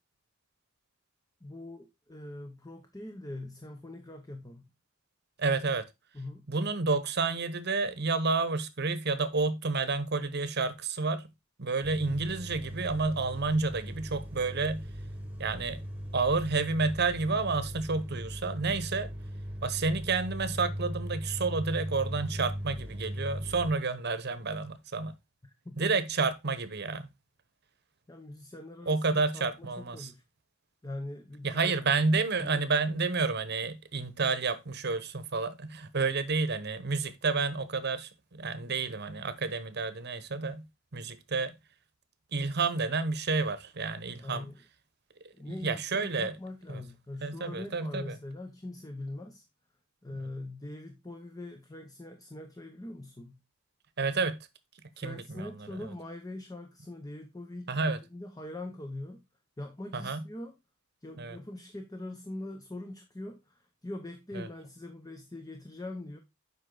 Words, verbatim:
Bu e, prog değil de senfonik rock yapan. Evet, evet. Hı hı. Bunun doksan yedide ya Lover's Grief ya da Ode to Melancholy diye şarkısı var. Böyle İngilizce gibi ama Almanca da gibi, çok böyle yani ağır heavy metal gibi ama aslında çok duygusal. Neyse, bak seni kendime sakladımdaki solo direkt oradan çarpma gibi geliyor. Sonra göndereceğim ben ona, sana. Direkt çarpma gibi ya. Ya müzisyenler O arasında kadar çarpma çarpma çok olur. olmaz. Yani bir Ya hayır, grup. ben demiyorum, hani ben demiyorum hani intihal yapmış ölsün falan. Öyle değil, hani müzikte ben o kadar yani değilim, hani akademi derdi neyse de müzikte ilham denen bir şey var. Yani ilham, Yani niye ya yaptığını şöyle, yapmak evet. lazım. Ya E, şu tabii örnek tabii var tabii. mesela, kimse bilmez. Ee, David Bowie ve Frank Sina- Sinatra'yı biliyor musun? Evet, evet, kim Frank bilmiyor onları, Sinatra'nın evet. My Way şarkısını David Bowie ilk Aha, evet. dinlediğinde hayran kalıyor. Yapmak Aha, istiyor. Ya- evet, yapım şirketler arasında sorun çıkıyor. Diyor bekleyin, evet. ben size bu besteyi getireceğim diyor.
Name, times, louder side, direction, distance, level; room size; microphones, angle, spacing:
voice 1, 1.4-4.7 6.1-6.4 25.4-25.9 26.5-26.6 28.1-30.2 30.8-31.7 32.4-32.6 44.2-44.6 45.3-49.4 50.0-53.4 54.9-59.2 59.6-60.6 61.0-66.2, left 1 dB, 20° left, 0.8 m, -42 dB
voice 2, 5.4-5.9 6.5-11.3 11.6-14.9 15.4-15.8 16.1-19.1 19.6-25.1 25.8-27.1 28.9-30.1 31.4-40.7 40.9-41.5 42.3-44.5 45.5-46.3 46.7-46.8 47.2-48.2 54.0-54.4 55.0-55.9 57.7-58.0 59.9-60.2 61.2-61.4 64.3-64.5, right 4 dB, 55° right, 1.0 m, -30 dB
sound 1, 11.8-23.7, equal, 10° right, 1.4 m, -39 dB
8.1 x 5.4 x 3.8 m
head